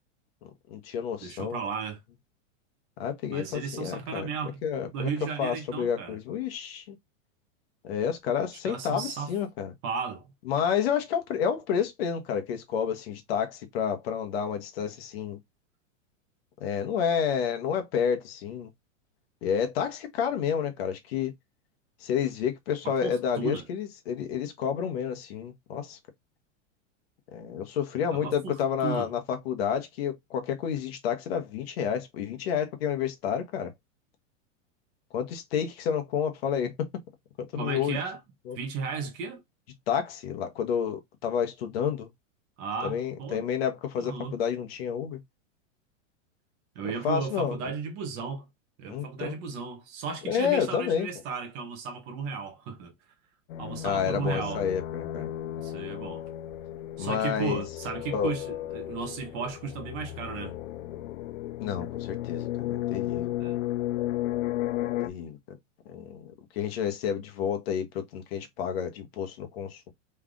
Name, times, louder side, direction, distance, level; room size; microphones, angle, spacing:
voice 1, 0.7-1.6 3.0-4.3 4.6-5.1 5.4-7.0 7.8-9.7 10.5-15.4 16.6-18.7 19.4-21.3 22.0-26.0 27.3-33.7 35.1-36.9 37.5-38.0 38.5-38.6 39.9-42.1 42.8-45.2 47.0-47.6 48.9-49.3 50.2-51.1 53.8-55.3 57.0-57.6 58.1-58.3 61.6-63.3 65.0-65.4 65.9-69.9, left 8 dB, 50° left, 1.0 m, -30 dB
voice 2, 1.2-2.0 3.3-4.6 4.9-6.2 8.7-9.3 9.8-10.3 23.0-23.6 28.1-29.1 37.6-38.2 38.5-39.4 42.6-43.5 44.0-44.4 46.7-48.5 48.8-52.9 53.6-54.6 55.5-56.2 57.0-60.6 63.4-63.6, right 5 dB, 20° right, 0.6 m, -35 dB
sound 1, 53.5-65.1, left 14 dB, 75° left, 0.5 m, -34 dB
3.2 x 2.4 x 3.6 m
supercardioid pair, 175°, 38 cm